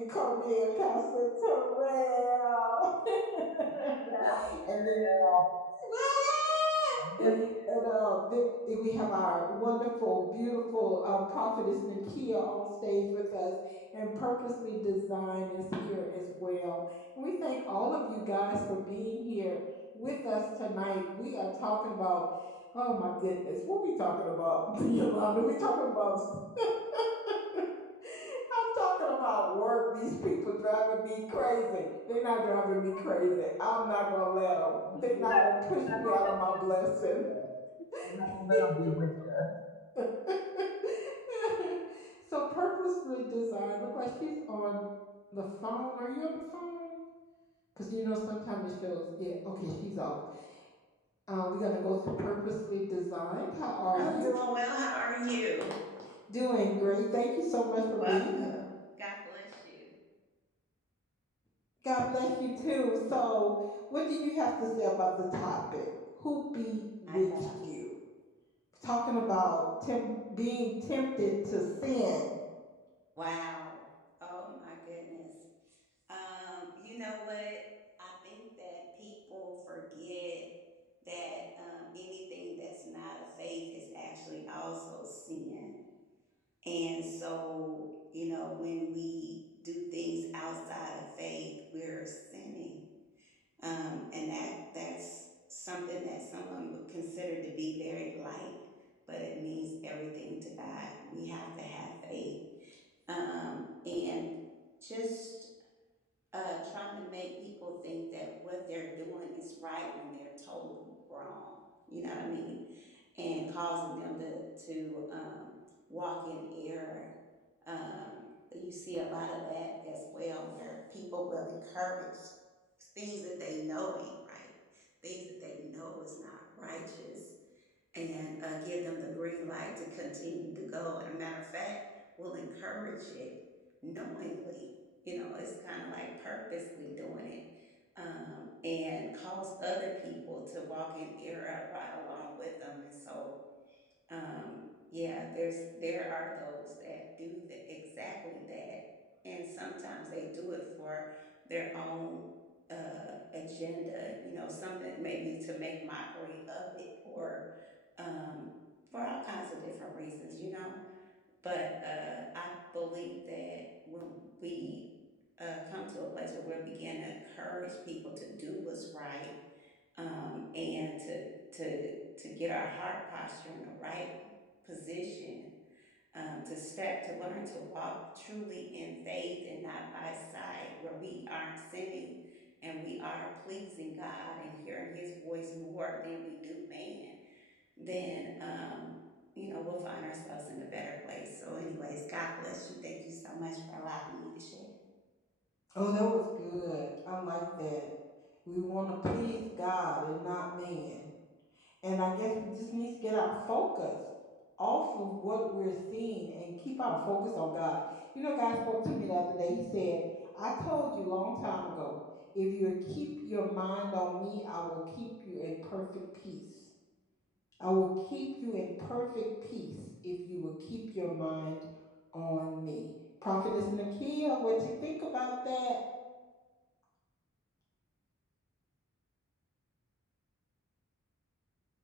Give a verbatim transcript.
Call me a Pastor Terrell. And then, uh, and, and uh, then we have our wonderful, beautiful uh, prophetess Nakia on stage with us, and Purposely Designed is here as well. And we thank all of you guys for being here with us tonight. We are talking about, oh my goodness, what are we talking about, Yolanda? We talking about, I'm talking about work. These people driving me crazy. They're not driving me crazy. I'm not going to let them. They're not going to push me out of my blessing. So Purposely Designed, look like she's on the phone. Are you on the phone? Because you know sometimes it shows, yeah, okay, she's off. Um, we're going to go to Purposely Designed. How are you? I'm doing well. How are you? Doing great. Thank you so much for being here. God bless you. God bless you too. So what do you have to say about the topic? Who bewitched you? Talking about temp- being tempted to sin. Wow. Oh my goodness. Um, you know what? I think that people forget that um, anything that's not of faith is actually also sin. And so, you know, when we do things outside of faith, we're sinning. Um, and that that's something that someone would consider to be very light, but it means everything to God. We have to have faith. Um, and just uh, trying to make people think that what they're doing is right when they're totally wrong. You know what I mean? And causing them to, to um, walk in error. Um, you see a lot of that as well, where people will encourage things that they know ain't right, things that they know is not righteous, and uh, give them the green light to continue to go. And a matter of fact, will encourage it knowingly. You know, it's kind of like purposely doing it, um, and cause other people to walk in error right along with them. And so, um, yeah, there's there are those that do the, exactly that, and sometimes they do it for their own uh, agenda. You know, something maybe to make mockery of it, or um, for all kinds of different reasons. You know, but uh, I believe that when we uh, come to a place where we begin to encourage people to do what's right, um, and to to to get our heart posture in the right position, um, to step, to learn to walk truly in faith and not by sight, where we aren't sinning and we are pleasing God and hearing His voice more than we do man, then, um, you know, we'll find ourselves in a better place. So anyways, God bless you. Thank you so much for allowing me to share. Oh, that was good. I like that. We want to please God and not man. And I guess we just need to get our focus off of what we're seeing and keep our focus on God. You know, God spoke to me the other day. He said, I told you a long time ago, if you keep your mind on me, I will keep you in perfect peace. I will keep you in perfect peace if you will keep your mind on me. Prophetess Nakia, what you think about that?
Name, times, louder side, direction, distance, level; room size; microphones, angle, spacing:
voice 1, 0.0-5.0 5.8-7.3 7.7-19.6 19.9-22.2 22.7-26.2 26.6-27.6 28.0-37.2 37.9-38.2 38.5-38.6 40.0-44.8 45.3-47.0 47.8-50.5 51.3-54.3 56.3-58.6 61.8-63.5 63.9-65.9 66.2-67.3 67.6-68.0 68.8-72.4 195.7-197.9 198.5-201.1 201.8-204.0 204.6-210.0 210.3-212.0 212.3-216.4 217.6-221.6 222.1-222.9 223.2-225.8, equal, 15° left, 0.5 m, -33 dB
voice 2, 4.1-4.5 4.8-5.4 7.1-7.3 35.2-35.5 35.9-36.3 37.3-37.4 38.0-39.5, left 1 dB, 75° left, 0.5 m, -29 dB
voice 3, 53.9-55.8 57.9-60.0 67.1-67.6 73.2-73.9 74.2-75.3 76.1-77.6 78.0-80.4 81.0-85.8 86.6-87.9 88.1-89.4 89.6-92.8 93.2-93.3 93.6-95.2 95.5-98.5 99.1-102.3 102.6-104.3 104.8-105.5 106.3-111.6 111.9-115.5 115.9-117.1 117.7-118.2 118.5-122.3 123.0-124.4 124.7-127.2 127.9-133.3 133.8-134.7 135.0-143.3 144.1-144.6 144.9-148.8 149.2-152.2 152.7-158.5 158.9-160.8 161.4-164.8 165.4-169.3 169.6-171.3 171.5-171.9 172.2-174.1 174.6-175.5 175.7-188.9 189.4-194.7, equal, 10° right, 0.8 m, -41 dB
3.3 x 3.2 x 4.4 m
head